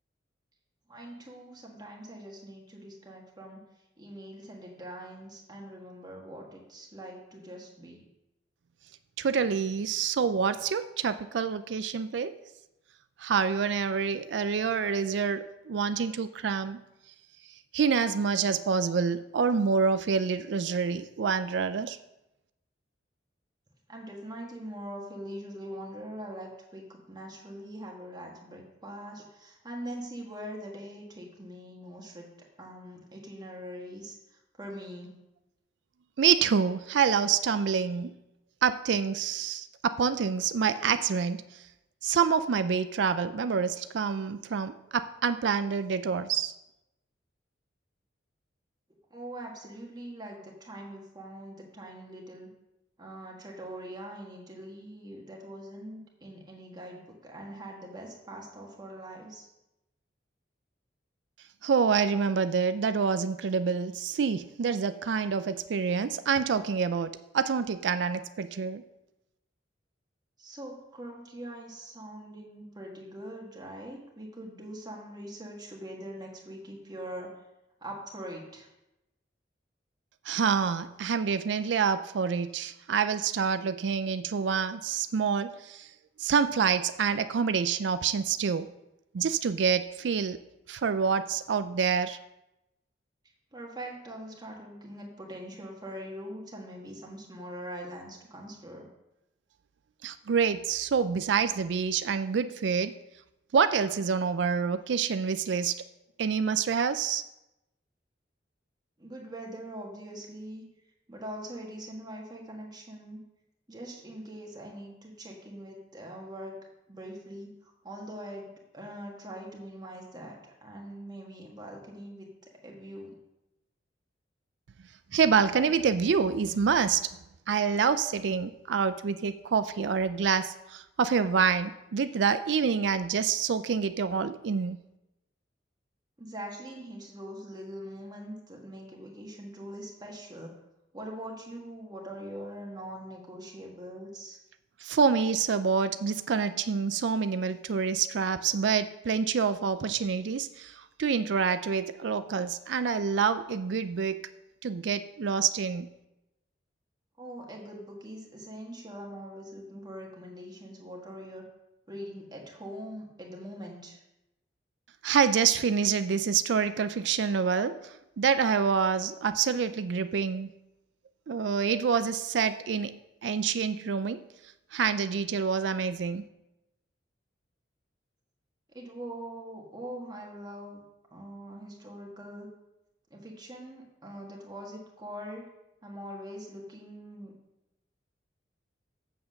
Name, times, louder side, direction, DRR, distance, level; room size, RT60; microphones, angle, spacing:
voice 1, 0.9-3.6 4.0-8.0 23.9-35.1 49.1-52.5 53.0-59.5 70.4-77.3 77.8-78.7 93.5-98.9 109.0-110.6 111.1-113.2 113.7-116.6 116.9-123.1 136.2-140.5 140.9-144.4 157.2-161.4 161.9-164.0 178.7-180.8 181.1-182.5 183.1-185.4 185.8-187.3, right 1 dB, 25° right, -1 dB, 1.5 m, -43 dB
voice 2, 9.2-12.3 13.2-16.8 17.7-22.0 36.2-38.1 38.6-41.4 42.0-46.5 61.6-68.8 80.3-85.5 86.2-88.7 89.1-90.4 90.7-92.2 100.0-102.9 103.5-105.7 106.2-107.2 125.1-127.1 127.5-134.8 144.8-150.7 151.0-154.2 154.6-155.9 165.0-167.8 168.2-170.5 171.3-174.2 174.7-176.2, right 6 dB, 70° right, 12 dB, 0.4 m, -27 dB
7.8 x 6.9 x 6.5 m, 0.92 s
head